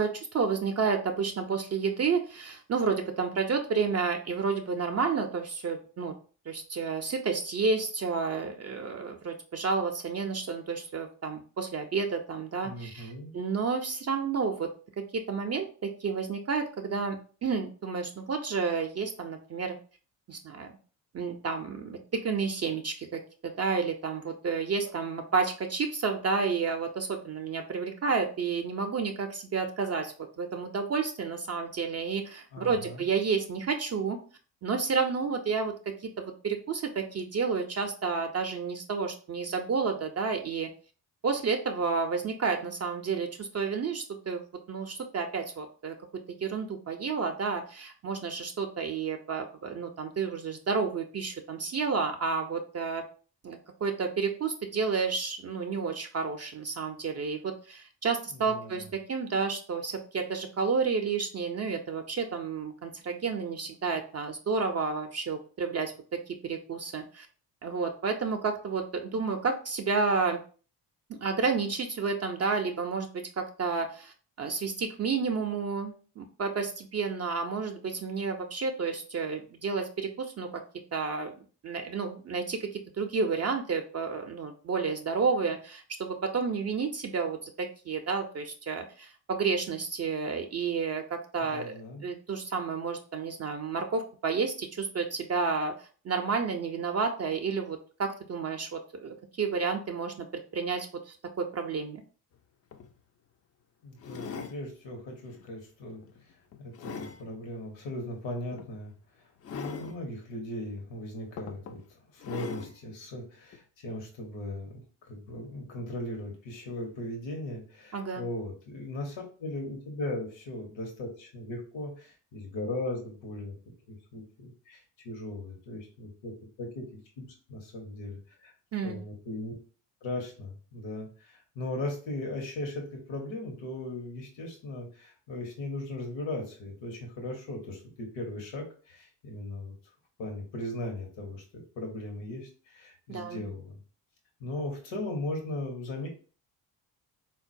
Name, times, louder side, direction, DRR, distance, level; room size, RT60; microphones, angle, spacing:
voice 1, 0.0-6.1 6.5-14.7 15.0-19.8 20.3-20.7 21.1-34.2 34.6-40.7 41.2-44.4 44.7-45.9 46.3-53.0 53.4-67.3 67.6-70.4 71.1-73.1 73.4-80.6 80.9-81.3 81.6-100.3 100.5-102.0 117.9-118.2 128.7-128.9 143.1-143.4, right 5 dB, 35° right, 4 dB, 0.5 m, -31 dB
voice 2, 12.6-13.3 32.5-33.0 58.5-58.8 91.5-92.0 103.8-106.0 106.6-108.9 109.5-111.8 112.1-123.6 123.9-126.3 126.6-126.8 127.2-128.5 128.8-129.5 130.0-139.7 140.2-143.8 144.4-146.1, left 1 dB, 75° left, 1 dB, 0.9 m, -38 dB
sound 1, 102.3-102.4 102.7-102.9 104.0-104.6 105.3-105.5 106.0-107.2 108.5-108.7 109.4-110.0 110.8-110.9 111.4-111.8 112.2-112.8 113.5-113.6, left 6 dB, 35° left, 0.4 m, -40 dB
3.7 x 2.2 x 2.5 m, 0.39 s
supercardioid pair, 55°, 46 cm